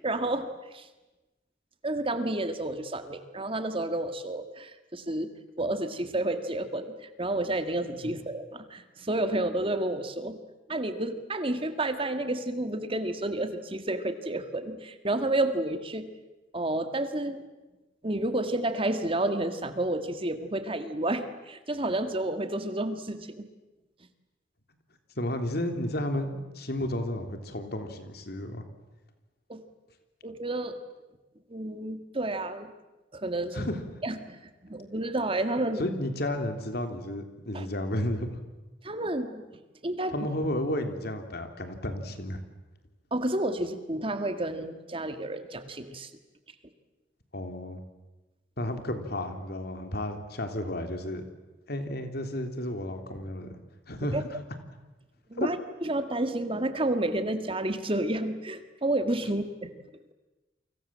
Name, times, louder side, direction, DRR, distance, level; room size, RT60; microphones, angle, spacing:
voice 1, 0.0-0.9 1.8-5.3 5.6-10.4 10.7-16.1 16.5-17.5 18.0-23.5 29.5-29.6 30.2-30.8 31.5-32.7 33.1-33.7 34.0-34.4 34.6-35.8 37.5-37.7 38.8-39.4 39.8-40.1 43.1-46.1 54.1-54.2 55.3-55.6 55.8-59.7, right 1 dB, 30° right, 9 dB, 1.9 m, -30 dB
voice 2, 25.2-28.6 33.5-33.8 35.8-38.4 40.1-42.4 47.3-47.8 48.6-51.2 51.7-53.6 53.9-54.4 55.4-55.5, left 1 dB, 55° left, 7 dB, 3.3 m, -32 dB
30.0 x 25.0 x 7.6 m, 1.1 s
head